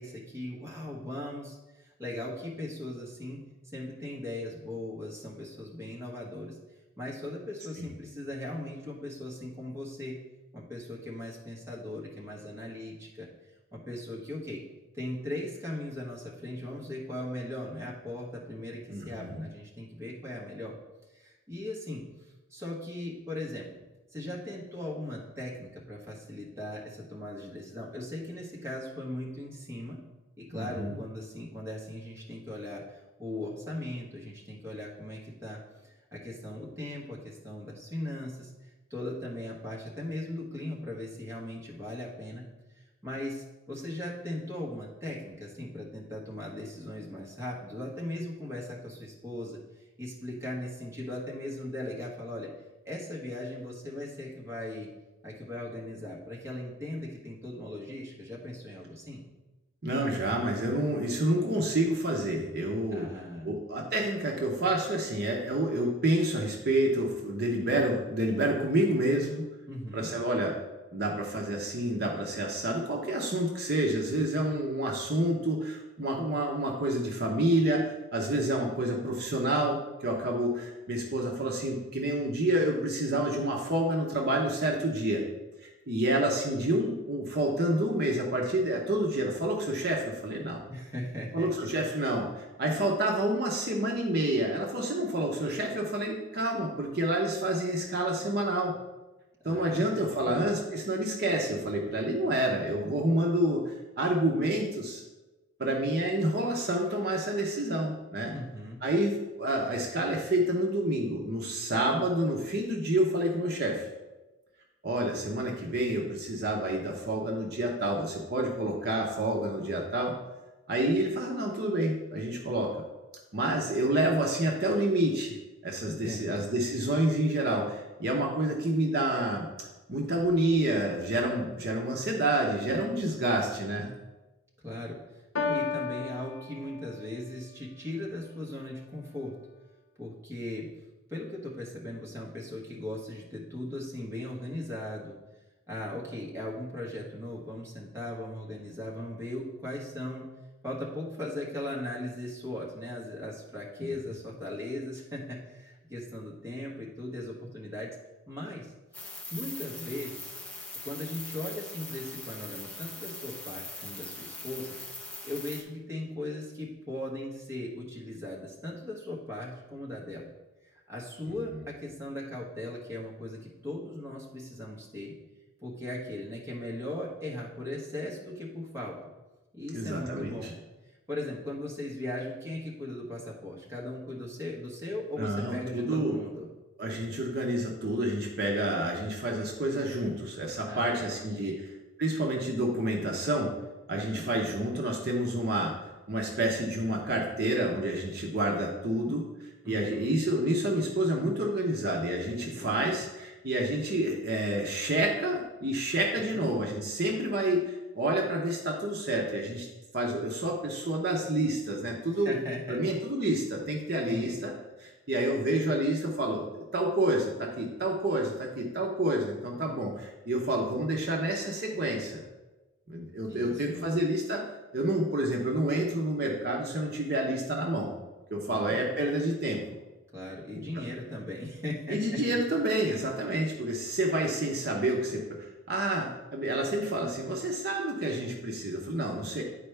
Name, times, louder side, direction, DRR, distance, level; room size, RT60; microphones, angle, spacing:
voice 1, 0.0-3.4 3.7-6.6 7.0-10.2 10.5-13.3 13.7-14.6 14.9-20.8 21.1-23.7 24.1-30.0 30.4-42.5 42.7-49.6 50.0-52.5 52.8-54.9 55.2-59.2 62.9-63.5 69.7-70.1 90.7-91.5 99.4-100.4 108.3-108.8 125.9-126.4 134.6-139.4 140.0-140.7 141.1-145.2 145.7-150.3 150.6-158.0 158.3-158.7 159.3-160.3 160.8-164.8 165.2-170.3 170.7-175.1 175.6-178.9 179.5-180.6 181.1-186.5 190.7-191.5 193.9-194.2 199.6-200.2 202.2-202.9 206.3-206.5 212.1-212.8 214.1-214.4 223.3-223.9 228.5-228.8 230.1-232.2, left 1 dB, 15° right, -4 dB, 1.1 m, -38 dB
voice 2, 18.9-19.4 30.5-31.0 59.8-63.1 63.4-69.4 69.9-70.5 70.9-85.2 85.9-90.6 91.3-98.7 99.4-105.0 105.6-108.3 108.8-113.9 114.8-120.1 120.7-122.7 123.3-125.4 125.6-133.9 153.8-153.9 179.7-180.5 185.2-186.2 186.8-191.6 192.0-193.5 193.9-195.7 196.1-199.3 199.7-209.7 209.9-212.3 212.7-214.5 214.8-222.2 222.9-224.4 224.7-227.9 228.3-229.6 230.5-230.6 231.9-239.4, right 1 dB, 50° right, 0 dB, 0.8 m, -29 dB
Piano, 135.3-137.3, left 4 dB, 75° left, 0.7 m, -33 dB
sound 1, 158.9-165.6, left 2 dB, 5° left, 0.6 m, -41 dB
10.0 x 4.5 x 3.3 m, 1.1 s
head